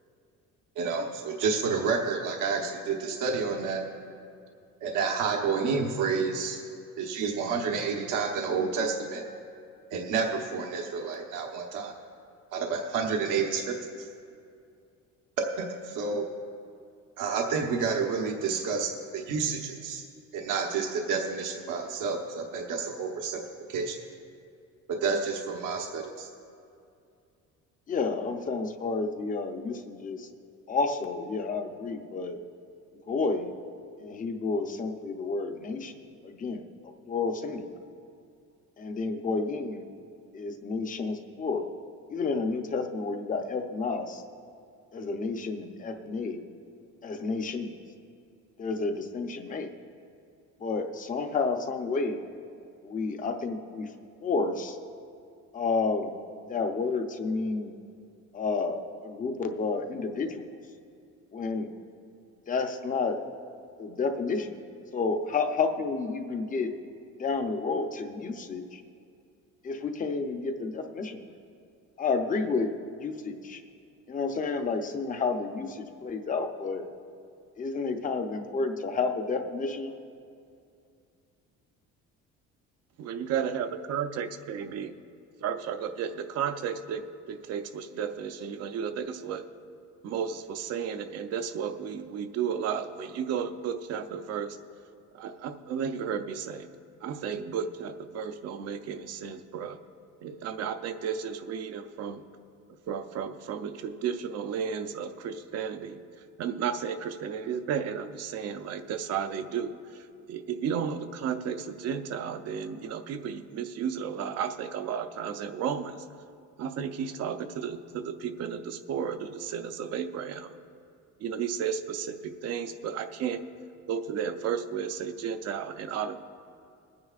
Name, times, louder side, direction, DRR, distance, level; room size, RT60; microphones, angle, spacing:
voice 1, 0.8-3.8 4.8-6.7 7.0-9.2 9.9-11.9 12.5-14.1 15.4-16.2 17.2-20.0 20.3-23.4 23.7-24.0 25.0-26.3, right 5 dB, 80° right, 1 dB, 1.1 m, -29 dB
voice 2, 27.9-30.3 30.7-32.4 33.1-33.5 34.0-36.0 36.2-36.6 37.1-37.7 38.8-39.8 40.3-41.7 42.1-44.2 44.9-46.4 47.0-47.7 48.6-49.7 50.6-52.2 52.8-53.9 54.2-54.8 55.5-56.1 56.5-57.7 58.3-60.5 61.3-61.7 62.5-63.2 63.8-64.5 64.9-66.7 67.2-68.8 69.6-71.2 72.0-73.6 74.1-76.9 77.6-79.9, left 4 dB, 25° left, 6 dB, 0.7 m, -30 dB
voice 3, 83.0-84.9 85.4-89.5 90.0-94.6 95.1-96.7 97.0-99.8 100.2-102.2 102.9-106.0 106.4-116.0 116.6-120.5 121.2-123.4 123.9-126.2, right 7 dB, 55° right, 8 dB, 0.6 m, -33 dB
22.0 x 9.5 x 2.4 m, 2.4 s
cardioid pair, 170°, 30 cm